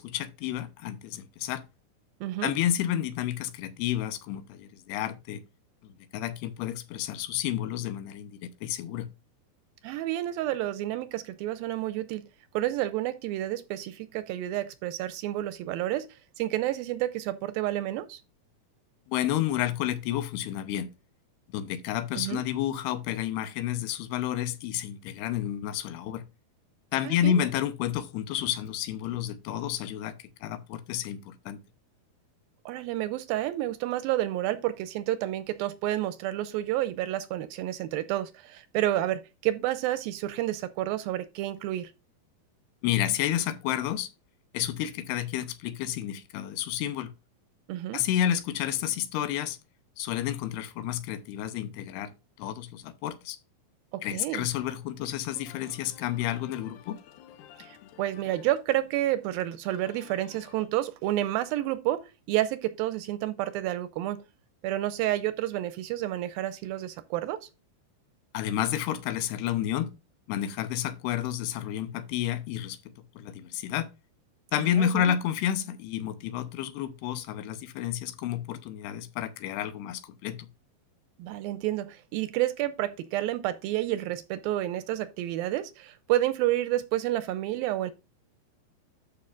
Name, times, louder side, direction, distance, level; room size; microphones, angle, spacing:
voice 1, 0.0-1.6 2.4-5.4 5.8-9.1 19.1-20.9 21.5-26.3 26.9-31.6 42.8-44.1 44.5-47.1 47.9-49.6 50.0-52.1 52.4-53.4 54.0-57.0 68.3-69.9 70.3-73.9 74.5-80.5, left 11 dB, 90° left, 2.9 m, -30 dB
voice 2, 2.2-2.5 9.8-12.2 12.5-18.2 22.2-22.4 27.0-27.4 32.7-41.9 47.7-48.0 53.9-54.5 57.6-64.2 64.6-67.5 74.6-75.1 81.2-87.9, right 14 dB, 80° right, 2.2 m, -30 dB
sound 1, 54.7-60.7, left 11 dB, 75° left, 1.8 m, -53 dB
12.5 x 5.5 x 2.5 m
omnidirectional pair, 4.5 m